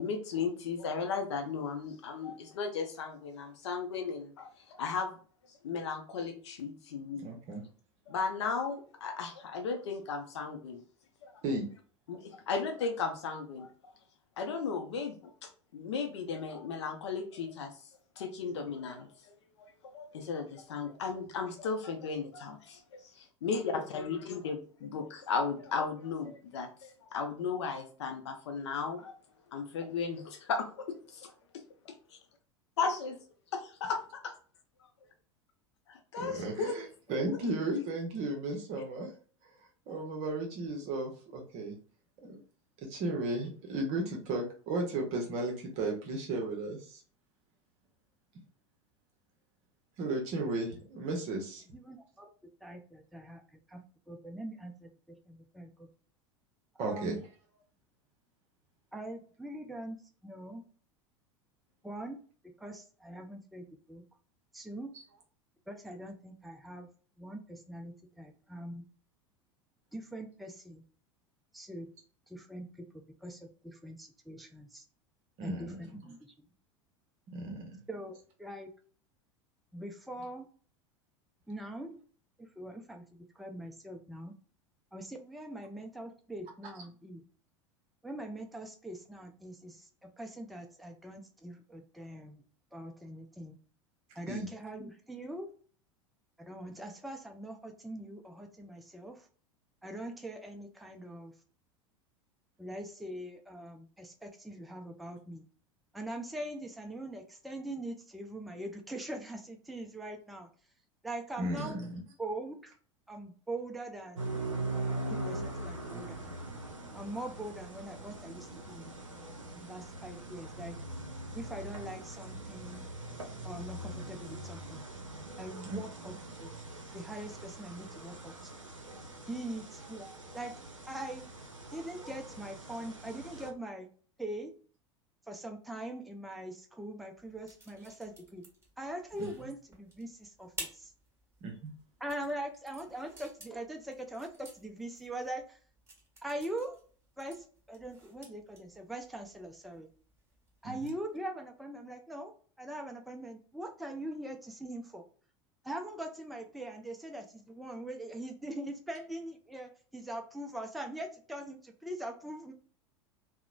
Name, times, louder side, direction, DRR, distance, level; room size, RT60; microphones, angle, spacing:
voice 1, 0.0-5.2 5.5-7.3 8.1-10.8 11.2-11.3 12.1-13.7 14.4-17.7 18.2-19.3 19.9-22.5 23.4-29.1 29.5-31.3 31.9-32.2 32.8-33.2 33.5-34.3 35.9-36.8, left 5 dB, 65° left, 4 dB, 0.5 m, -35 dB
voice 2, 7.2-7.6 11.4-11.6 36.2-39.1 39.9-41.8 42.3-42.4 42.8-47.0 50.0-51.6 56.8-57.2 64.9-65.0 75.4-75.9 77.3-77.7 94.3-94.5 111.4-112.0 125.6-125.8 139.2-139.3 141.4-141.7 150.6-150.7, right 2 dB, 40° right, 2 dB, 0.7 m, -35 dB
voice 3, 51.7-52.3 52.6-55.9 56.7-57.2 58.9-60.0 60.2-60.6 61.8-62.2 62.6-64.0 64.5-64.9 65.7-66.9 67.2-68.9 69.9-70.8 71.5-71.9 72.3-74.8 75.4-76.5 77.9-78.7 79.7-80.5 81.5-82.0 82.4-84.3 84.9-85.0 85.3-87.2 88.0-92.4 92.7-93.6 94.2-95.5 96.4-99.3 99.8-101.3 102.6-105.4 105.9-110.5 111.0-111.8 112.2-112.8 113.1-116.2 116.9-120.8 121.3-122.9 123.4-124.8 125.4-126.1 126.4-126.5 126.9-128.5 129.3-130.1 130.3-130.5 130.9-131.3 131.7-133.9 134.2-134.5 135.3-138.5 138.8-140.9 142.0-145.6 146.2-146.8 147.2-149.9 150.6-152.3 152.6-155.0 155.6-162.5, right 1 dB, ahead, 3 dB, 0.3 m, -42 dB
sound 1, 114.2-133.5, right 2 dB, 85° right, 0.6 m, -42 dB
sound 2, 137.2-151.1, right 2 dB, 15° right, 1.2 m, -52 dB
2.9 x 2.0 x 2.4 m, 0.42 s
figure-of-eight pair, 80°, 16 cm